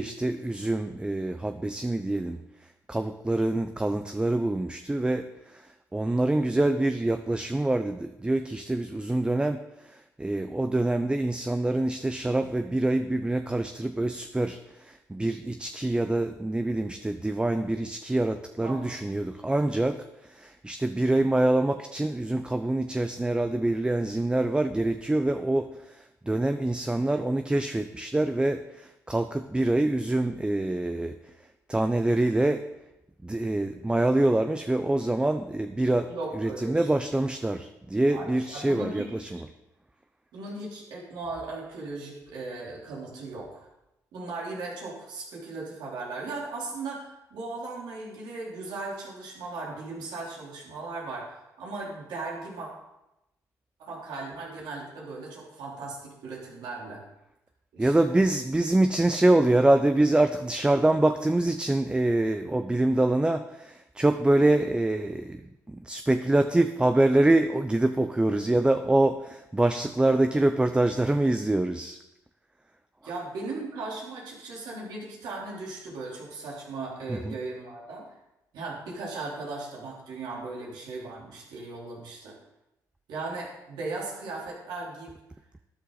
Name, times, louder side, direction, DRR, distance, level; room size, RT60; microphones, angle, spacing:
voice 1, 0.0-2.4 2.9-31.2 31.7-32.6 33.2-39.4 57.8-72.0 77.1-77.3, right 2 dB, 15° right, 8 dB, 0.6 m, -25 dB
voice 2, 18.6-19.0 36.1-36.9 38.1-39.4 40.3-43.7 44.1-52.7 53.8-57.0 57.7-58.1 73.0-78.1 78.5-82.3 83.1-85.1, right 3 dB, 75° right, -4 dB, 3.8 m, -37 dB
12.5 x 10.0 x 4.1 m, 0.91 s
supercardioid pair, 65°, 8 cm